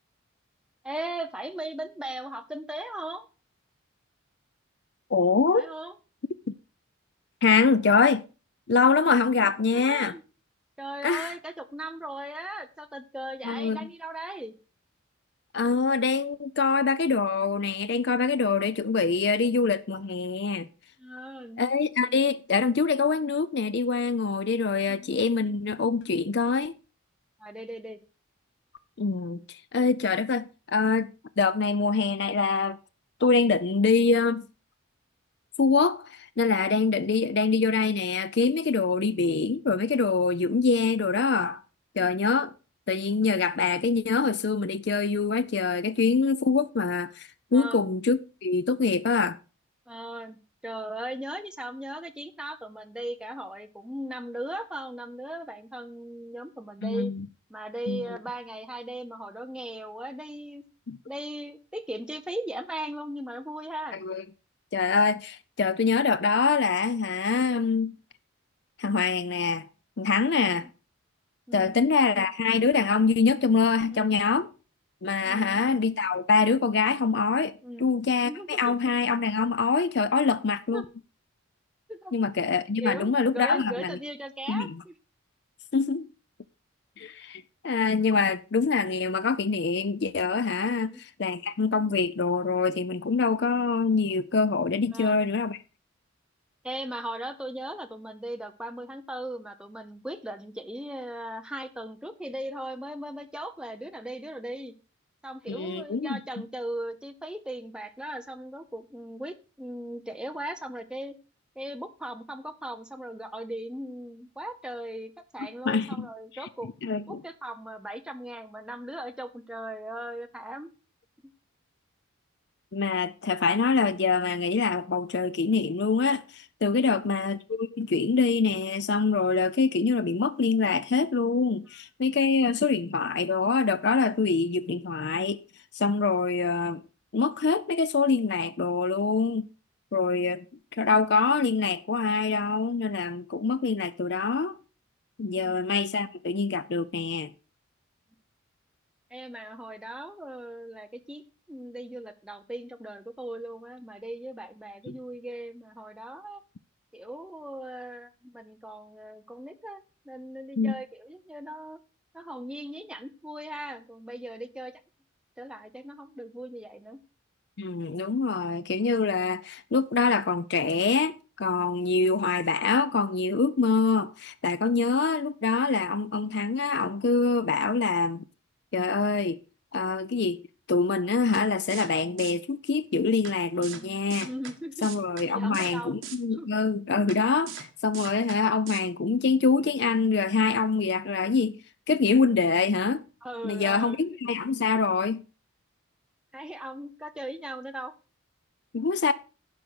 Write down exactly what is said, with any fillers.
Ê, phải mi bánh bèo học kinh tế không? Ủa, Phải không? Hằng, trời ơi, lâu lắm rồi không gặp nha. Ừ, trời ơi, cả chục năm rồi á, sao tình cờ vậy? Đang Ừ, đi đâu đây? ờ, đang coi ba cái đồ nè, đang coi ba cái đồ để chuẩn bị ờ, đi du lịch mùa hè. Ừ. Ê, à, đi, ở đằng trước đây có quán nước nè, đi qua ngồi đi rồi ờ, chị em mình ôn chuyện coi. Rồi đi đi đi. Ừ. Ê, trời đất ơi, ờ, đợt này mùa hè này là tôi đang định đi ờ, Phú Quốc, nên là đang định đi đang đi vô đây nè, kiếm mấy cái đồ đi biển rồi mấy cái đồ dưỡng da đồ đó. Trời, nhớ tự nhiên nhờ gặp bà cái nhớ hồi xưa mình đi chơi vui quá trời, cái chuyến Phú Quốc mà cuối Ờ, cùng trước kỳ tốt nghiệp á. ờ, trời ơi, nhớ chứ sao không nhớ cái chuyến đó tụi mình đi cả hội cũng năm đứa phải không? Năm đứa bạn thân nhóm tụi mình đi Ừ. mà đi ờ, Ừ. ba ngày hai đêm mà hồi đó nghèo á, đi đi tiết kiệm chi phí dã man luôn nhưng mà nó vui ha. Ừ. Trời ơi, trời tôi nhớ đợt đó là hả, thằng Hoàng nè, thằng Thắng nè. Trời, Ừ. tính ra là hai đứa đàn ông duy nhất trong lơ trong nhóm mà Ừ. hả, đi tàu ba đứa con gái không ói, Ừ. chu cha mấy ông hai ông đàn ông ói, trời ói lật mặt luôn. Nhưng mà kệ, nhưng mà Kiểu đúng là lúc đó gửi là gửi là tình yêu cho cá. kỷ niệm. À, nhưng mà đúng là nghèo mà có kỷ niệm giờ hả, làm ăn công việc đồ rồi thì mình cũng đâu có nhiều cơ hội để đi Ừ. chơi nữa đâu bạn. Ê, mà hồi đó tôi nhớ là tụi mình đi đợt ba mươi tháng tư mà tụi mình quyết định chỉ ờ, hai tuần trước khi đi thôi mới mới mới chốt là đứa nào đi đứa nào đi, xong Ừ, kiểu đúng do rồi. chần chừ chi phí tiền bạc đó là xong đó cuộc quyết ừ, trễ quá, xong rồi cái cái book phòng không có phòng, xong rồi gọi điện quá trời khách sạn luôn, xong rồi rốt cuộc book cái phòng mà bảy trăm ngàn mà năm đứa ở chung, trời ơi thảm. Mà th- phải nói là giờ mà nghĩ là bầu trời kỷ niệm luôn á, từ cái đợt mà tôi chuyển đi nè, xong rồi là cái kiểu như là bị mất liên lạc hết luôn, mấy cái ờ, số điện thoại đó, đợt đó là tôi bị giật điện thoại, xong rồi ờ, mất hết mấy cái số liên lạc đồ luôn, rồi ờ, đâu có liên lạc của ai đâu nên là cũng mất liên lạc từ đó. Giờ may sao mà tự nhiên gặp được nè. Em mà hồi đó ờ, là cái chuyến đi du lịch đầu tiên trong đời của tôi luôn á, mà đi với bạn bè cái vui ghê, mà hồi đó kiểu ờ, mình còn ờ, con nít á, nên, nên đi Ừ. chơi kiểu giống như nó nó hồn nhiên nhí nhảnh vui ha, còn bây giờ đi chơi chắc trở lại chắc nó không được vui như vậy nữa. Ừ, đúng rồi, kiểu như là lúc đó là còn trẻ, còn nhiều hoài bão, còn nhiều ước mơ. Bà có nhớ lúc đó là ông ông Thắng á, ông cứ bảo là trời ơi, ờ, cái gì tụi mình á hả là sẽ là bạn bè suốt kiếp, giữ liên lạc rồi nha. Xong rồi ông Giỡn mất Hoàng công. cũng ừ, ừ đó, xong rồi á hả ông Hoàng cũng chén chú chén anh, rồi hai ông gì đặt là cái gì kết nghĩa huynh đệ hả, mà Ừ. giờ không Ừ. biết hai ổng sao rồi. Hai ông có chơi với nhau nữa đâu. Không có sao.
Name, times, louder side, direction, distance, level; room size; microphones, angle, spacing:
voice 1, 0.8-3.3 5.5-5.9 9.4-10.2 10.8-14.6 21.0-21.6 24.9-25.1 27.4-28.0 42.0-42.2 47.5-47.8 49.9-57.1 57.5-60.6 61.1-64.0 70.3-70.7 71.5-71.8 73.9-74.1 75.2-75.6 77.6-77.9 78.2-78.7 80.7-80.9 81.9-82.1 82.8-84.9 90.6-91.0 94.9-95.3 96.6-104.7 105.2-111.2 111.5-116.7 117.1-120.7 126.8-127.2 145.3-145.5 149.1-156.4 156.9-161.8 162.1-164.8 165.4-167.0 183.5-184.9 185.3-186.0 186.3-186.5 193.2-194.2 196.3-197.9, right 1 dB, 5° right, 0.9 m, -38 dB
voice 2, 5.1-5.7 7.4-8.2 8.7-10.1 11.0-11.3 13.4-13.8 15.5-20.7 21.6-26.7 29.0-32.8 33.2-34.5 35.6-41.6 42.0-42.5 42.9-49.4 56.8-57.2 57.9-58.0 60.9-61.0 64.0-64.2 64.7-67.9 68.8-69.7 70.0-70.7 71.5-74.5 75.0-77.5 77.8-80.8 82.1-84.0 84.5-84.7 85.7-86.1 87.0-95.6 105.5-106.2 115.6-116.1 116.8-117.2 122.7-135.4 135.7-136.8 137.1-139.5 139.9-140.5 140.7-144.6 145.2-147.3 154.9-155.0 160.6-160.8 167.6-178.2 178.7-179.4 179.7-180.4 180.7-184.3 184.8-191.6 191.9-193.0 193.4-195.2 198.7-199.1, left 5 dB, 55° left, 0.5 m, -25 dB
sound 1, 181.3-181.4 181.7-181.9 182.2-182.3 183.2-183.3 183.6-183.8 184.1-184.5 184.8-185.2 185.5-185.7 186.0-186.2 187.1-187.2 187.5-187.6 187.9-188.4 188.7-188.8, right 7 dB, 75° right, 1.5 m, -39 dB
11.5 x 5.2 x 6.2 m
head